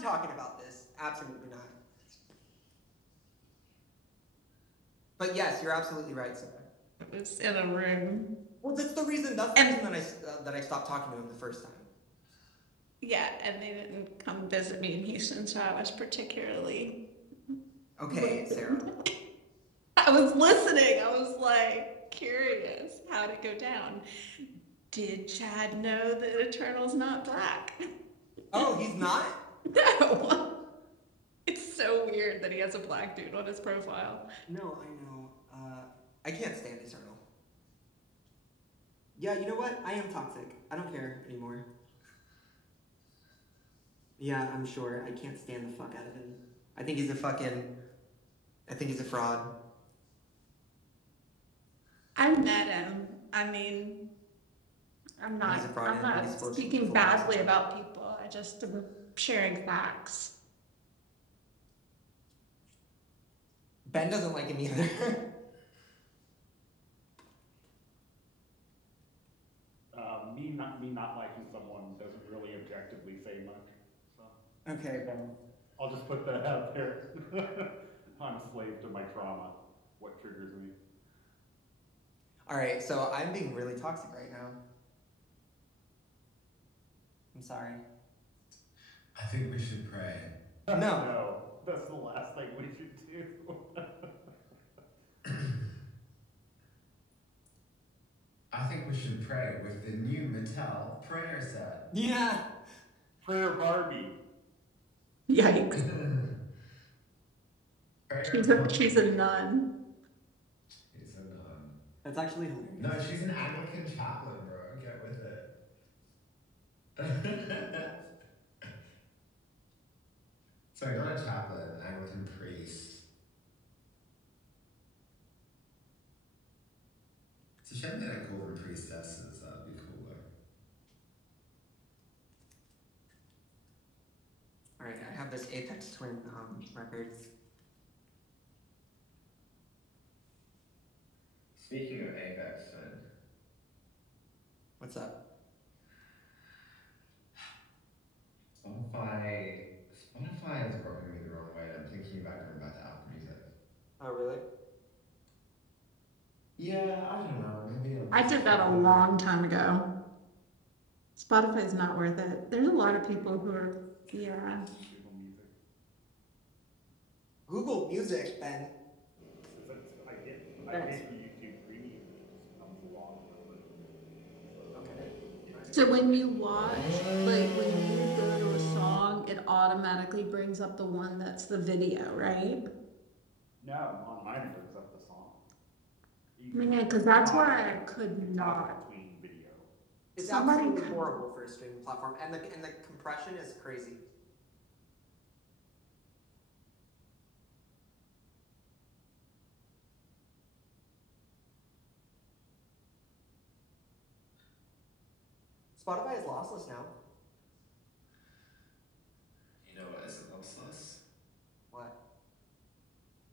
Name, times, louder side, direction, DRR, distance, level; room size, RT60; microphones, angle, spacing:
voice 1, 0.0-1.7 5.2-6.6 8.6-11.8 18.0-18.8 28.5-29.3 34.5-35.9 36.2-37.2 39.2-41.6 44.2-46.4 46.8-47.7 48.7-49.5 55.4-57.4 63.9-65.2 74.7-75.3 82.5-84.6 87.3-87.8 90.7-91.0 101.9-102.8 112.0-112.8 134.8-137.1 144.9-145.1 154.0-154.4 167.5-168.7 170.7-170.9 174.7-175.1 175.5-175.8 190.2-194.0 205.9-206.9 211.7-211.9, left 1 dB, 5° left, -1 dB, 0.7 m, -36 dB
voice 2, 7.1-8.3 9.6-9.7 13.0-16.9 17.5-17.6 18.1-18.8 20.0-21.8 22.1-24.5 24.9-27.9 28.5-28.6 29.7-30.4 31.6-34.4 52.2-54.0 55.2-56.3 56.6-58.8 59.2-60.3 105.3-105.7 108.3-109.7 158.1-159.9 161.3-163.8 164.1-164.7 175.7-182.6 186.5-188.7 190.3-191.1, right 3 dB, 90° right, 8 dB, 0.6 m, -29 dB
voice 3, 69.9-73.6 74.2-74.3 74.7-74.8 75.8-79.5 80.0-80.7 90.7-91.3 91.6-93.8 103.2-104.1 162.7-163.5 164.9-165.5 169.7-169.8 170.1-170.3 170.7-172.2 172.6-173.2 173.5-173.6 174.6-174.8 175.2-175.9 176.6-176.8 183.6-185.3 186.4-187.6 188.2-189.6, equal, 30° right, 1 dB, 1.1 m, -40 dB
voice 4, 88.8-90.3 95.2-95.8 98.5-101.8 105.7-106.9 108.1-108.9 110.7-111.7 112.8-115.4 117.0-117.9 118.6-119.0 120.8-123.0 127.6-130.2 136.6-136.7 141.6-143.0 145.9-146.9 147.3-147.5 148.6-149.6 149.9-153.4 156.6-158.9 164.6-164.9 208.4-208.5 209.6-211.0, left 1 dB, 55° left, -2 dB, 2.0 m, -39 dB
sound 1, 169.2-179.0, equal, 25° left, 1.8 m, -37 dB
9.6 x 6.3 x 2.8 m, 1.0 s
head